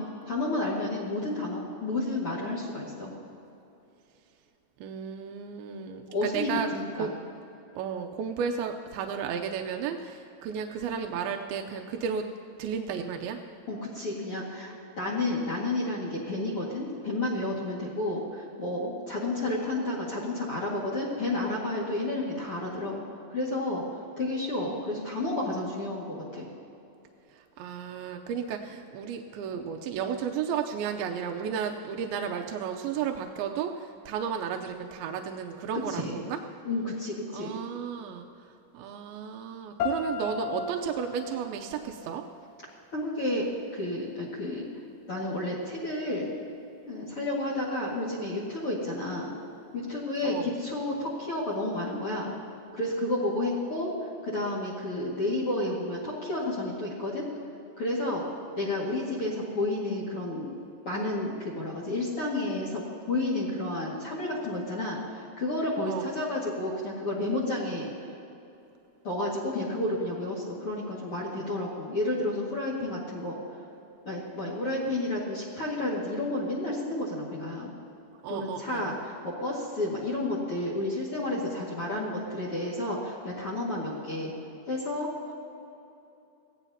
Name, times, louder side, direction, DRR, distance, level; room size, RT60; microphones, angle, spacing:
voice 1, 0.0-3.1 6.1-7.1 13.7-23.0 23.3-23.8 24.2-26.5 35.7-36.2 36.6-37.6 42.9-43.5 43.7-44.6 45.1-46.3 46.8-49.3 49.7-52.3 52.7-57.2 57.8-58.2 58.5-60.5 60.9-62.8 63.1-68.1 69.0-73.4 74.0-77.7 78.3-84.3 84.7-85.1, left 2 dB, 45° left, -3 dB, 2.5 m, -31 dB
voice 2, 4.8-6.7 7.0-7.1 7.8-12.3 12.6-13.4 27.6-36.4 37.3-38.3 38.7-42.2 50.2-50.5 65.8-66.1 78.2-78.9, right 7 dB, 85° right, 4 dB, 2.5 m, -33 dB
sound 1, 39.8-42.8, left 6 dB, 75° left, 1.7 m, -36 dB
24.5 x 16.5 x 2.8 m, 2.8 s
omnidirectional pair, 4.4 m